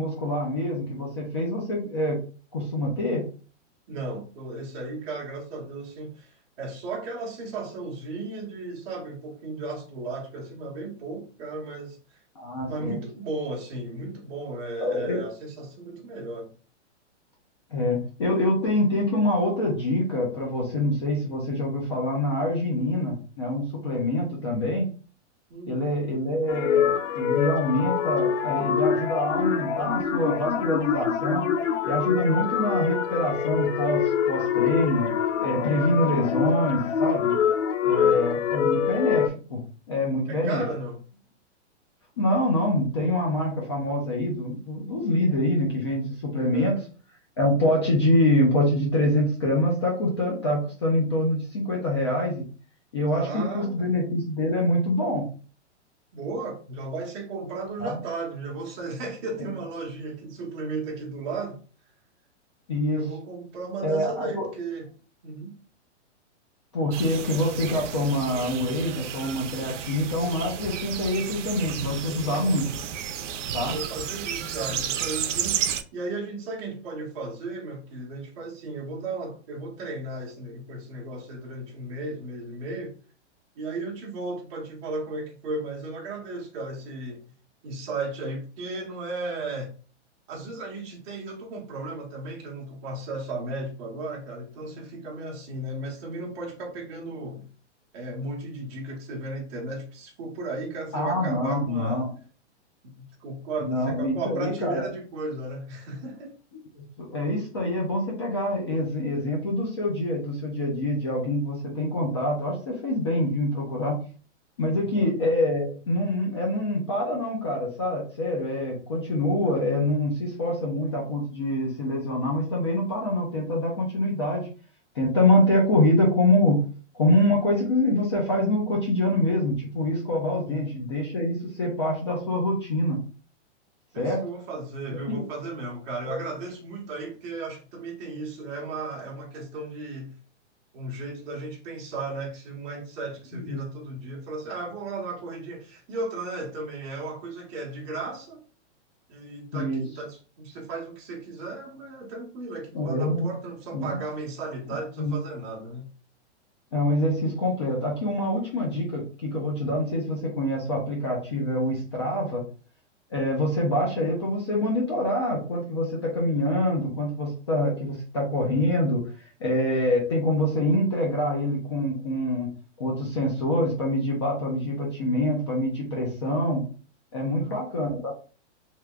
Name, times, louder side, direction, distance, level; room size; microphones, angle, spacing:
voice 1, 0.0-2.2 2.5-3.3 12.4-13.0 14.8-15.2 17.7-24.9 25.7-31.5 31.8-35.1 35.4-37.4 37.8-39.6 39.9-40.6 42.2-46.7 47.4-52.5 52.9-55.2 57.8-58.0 62.7-63.0 63.8-64.5 66.7-72.7 73.5-73.7 100.9-102.1 103.6-104.9 107.0-114.0 114.6-124.5 124.9-126.6 126.9-133.0 134.0-134.2 135.1-135.2 136.1-136.2 143.3-143.6 149.5-149.8 152.7-153.3 153.7-153.9 155.0-155.1 156.7-162.4 163.1-169.0 169.4-172.5 172.8-176.7 177.1-178.1, left 1 dB, 25° left, 0.4 m, -25 dB
voice 2, 3.9-12.2 12.7-16.5 25.5-25.8 37.9-38.2 40.3-41.0 46.5-46.9 53.1-53.9 56.1-61.6 62.9-64.9 65.2-65.5 73.7-82.9 83.5-87.2 87.6-89.7 90.3-97.4 97.9-102.0 103.0-106.3 114.8-115.1 130.4-130.7 133.9-140.1 140.7-148.4 149.1-155.9 177.2-177.6, right 2 dB, 25° right, 0.9 m, -35 dB
sound 1, 26.5-39.3, left 8 dB, 85° left, 0.5 m, -25 dB
sound 2, 66.9-75.8, right 8 dB, 85° right, 0.5 m, -32 dB
3.4 x 2.8 x 2.3 m
hypercardioid pair, 165°, 35 cm